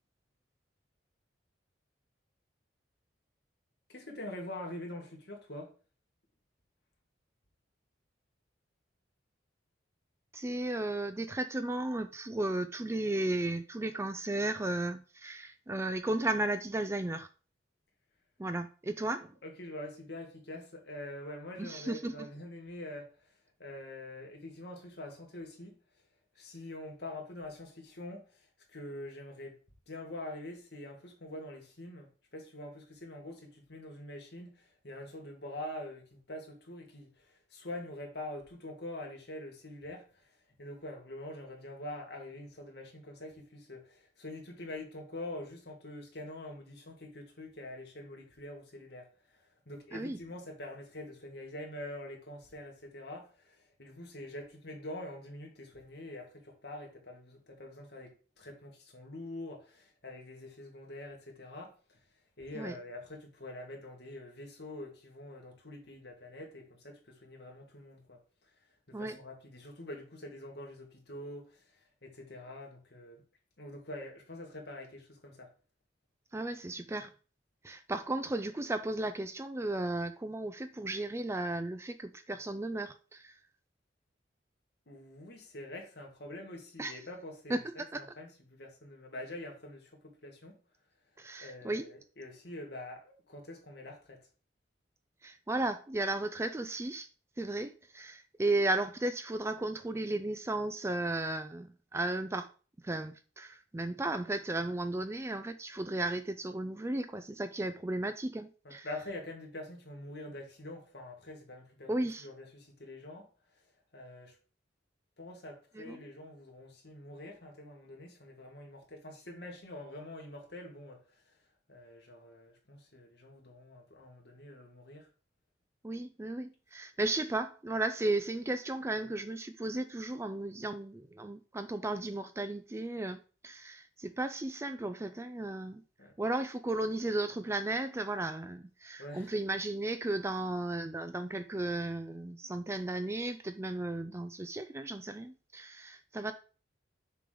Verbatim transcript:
Qu'est-ce que tu aimerais voir arriver dans le futur, toi? C'est euh, des traitements pour euh, tous les, tous les cancers euh, euh, et contre la maladie d'Alzheimer. Voilà. Et toi? Ok, je vois, c'est bien efficace. Euh, ouais, moi, j'aimerais bien, j'aurais bien aimé euh, euh, effectivement un truc sur la santé aussi. Si on part un peu dans la science-fiction, ce que j'aimerais bien voir arriver, c'est un peu ce qu'on voit dans les films. Je sais pas si tu vois un peu ce que c'est, mais en gros, c'est que tu te mets dans une machine, il y a une sorte de bras euh, qui te passe autour et qui soigne ou répare tout ton corps à l'échelle cellulaire. Et donc, ouais, globalement, j'aimerais bien voir arriver une sorte de machine comme ça qui puisse euh, soigner toutes les maladies de ton corps euh, juste en te scannant et en modifiant quelques trucs à l'échelle moléculaire ou cellulaire. Donc, Ah oui. effectivement, ça permettrait de soigner Alzheimer, les cancers, et cetera. Et du coup, c'est déjà tu te mets dedans et en dix minutes, tu es soigné et après tu repars et tu n'as pas, besoin- t'as pas besoin de faire des traitements qui sont lourds, avec des effets secondaires, et cetera. Et, Ouais. euh, et après, tu pourrais la mettre dans des euh, vaisseaux euh, qui vont euh, dans tous les pays de la planète et comme ça, tu peux soigner vraiment tout le monde, quoi, de façon Ouais. rapide. Et surtout, bah, du coup, ça désengorge les hôpitaux, et cetera. Donc, euh, donc, donc, ouais, je pense que ça serait pareil, quelque chose comme ça. Ah ouais, c'est super. Par contre, du coup, ça pose la question de euh, comment on fait pour gérer la- le fait que plus personne ne meurt. Oui, c'est vrai que c'est un problème aussi, j'y avais pas pensé, mais c'est vrai que c'est un problème si plus personne ne meurt. Bah, déjà, il y a un problème de surpopulation. Oui. Euh, et aussi, euh, bah, quand est-ce qu'on met la retraite? Voilà. Il y a la retraite aussi, c'est vrai. Et alors peut-être il faudra contrôler les naissances euh, à un par, enfin même pas. En fait, à un moment donné, en fait, il faudrait arrêter de se renouveler, quoi. C'est ça qui est problématique, hein. Ouais. Bah après, il y a quand même des personnes qui vont mourir d'accidents. Enfin, après, c'est pas non plus per- possible de Oui. ressusciter les gens. Euh, je pense après, les gens voudront aussi mourir à un moment donné si on est vraiment immortel. Enfin, si cette machine rend vraiment immortel, bon, euh, genre, euh, je pense que les gens voudront un peu- à un moment donné euh, mourir. Oui, oui, oui. Ben, je sais pas. Voilà, c'est c'est une question quand même que je me suis posée toujours en me disant, en- quand on parle d'immortalité, euh, c'est pas si simple en fait, hein, euh. Ouais. Ou alors il faut coloniser d'autres planètes. Voilà. On Ouais. peut imaginer que dans, dans, dans quelques centaines d'années, peut-être même euh, dans ce siècle, hein, j'en sais rien, ça va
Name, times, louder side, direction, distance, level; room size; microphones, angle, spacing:
voice 1, 3.9-5.7 19.4-23.3 23.6-25.7 26.4-29.6 29.9-40.3 40.6-49.1 49.7-62.0 62.4-68.2 68.9-71.6 72.0-73.2 73.6-75.5 84.9-90.6 91.4-94.2 108.6-111.9 112.2-113.3 113.9-114.4 115.2-121.0 121.7-125.1 129.0-129.1 136.0-136.1 139.0-139.3, left 1 dB, 60° left, 2.0 m, -45 dB
voice 2, 10.3-17.3 18.4-19.4 21.6-22.1 49.9-50.2 62.5-62.7 68.9-69.2 76.3-77.1 77.6-83.3 86.8-87.0 87.5-88.0 91.2-91.9 95.2-97.1 97.4-102.5 102.8-108.9 111.9-112.3 115.7-116.0 125.8-135.8 136.2-146.3, right 2 dB, 15° right, 0.4 m, -35 dB
6.7 x 3.9 x 5.0 m
head